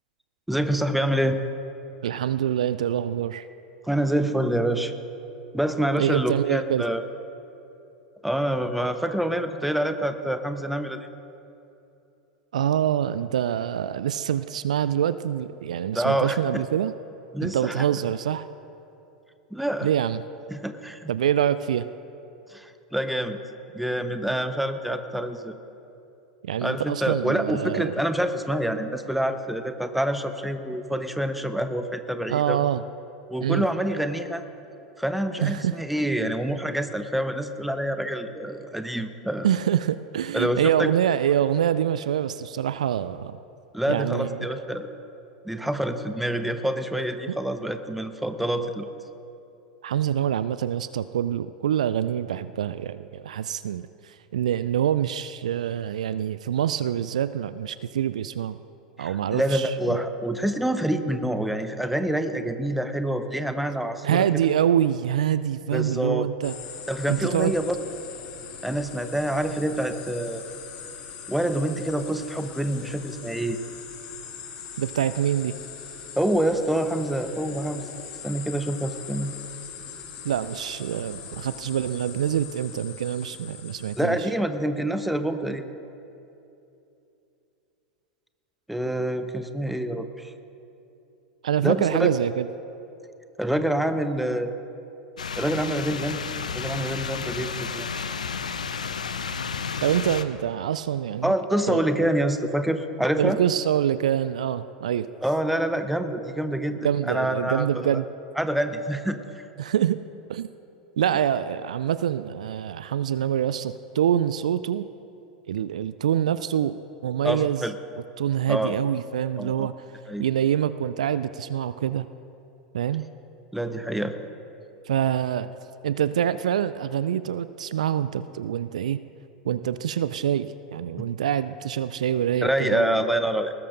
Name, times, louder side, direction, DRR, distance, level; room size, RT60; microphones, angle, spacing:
voice 1, 0.5-1.4 3.9-4.9 5.5-7.0 8.2-11.1 15.9-16.4 17.3-17.8 19.5-19.9 20.5-21.1 22.5-23.4 23.7-25.5 26.6-32.6 33.3-34.4 35.0-39.5 40.3-40.9 43.7-44.9 45.4-48.9 59.0-64.4 65.7-66.3 66.9-67.8 68.6-70.4 71.3-73.6 76.2-77.9 78.2-79.3 84.0-85.6 88.7-90.3 91.6-92.1 93.4-94.5 95.4-96.2 96.5-97.9 101.2-103.4 105.2-106.8 107.1-107.9 108.4-109.4 117.2-117.7 118.5-118.8 119.4-119.7 120.1-120.2 123.5-124.3 131.0-131.1 132.4-133.5, right 1 dB, ahead, 8 dB, 0.9 m, -26 dB
voice 2, 2.0-3.5 6.0-6.8 12.5-16.9 17.4-18.5 19.8-20.2 21.1-21.9 26.4-27.9 32.3-32.8 33.4-33.7 35.4-35.8 39.4-43.4 43.9-44.5 49.8-58.6 59.0-60.0 64.0-66.5 67.1-67.5 74.8-75.6 80.2-84.2 91.4-92.5 99.8-101.4 101.7-102.1 103.2-105.1 106.8-108.1 109.6-110.0 110.3-110.5 111.0-114.9 115.5-116.8 117.0-117.6 118.2-119.7 120.2-122.1 122.7-123.0 124.9-125.5 125.8-129.0 129.4-133.1, right 10 dB, 70° right, 15 dB, 0.3 m, -25 dB
sound 1, 66.4-84.1, left 7 dB, 45° left, 2.6 m, -41 dB
sound 2, 95.2-100.2, left 5 dB, 75° left, 0.6 m, -32 dB
19.5 x 19.0 x 2.6 m, 2.8 s
figure-of-eight pair, 85°, 4 cm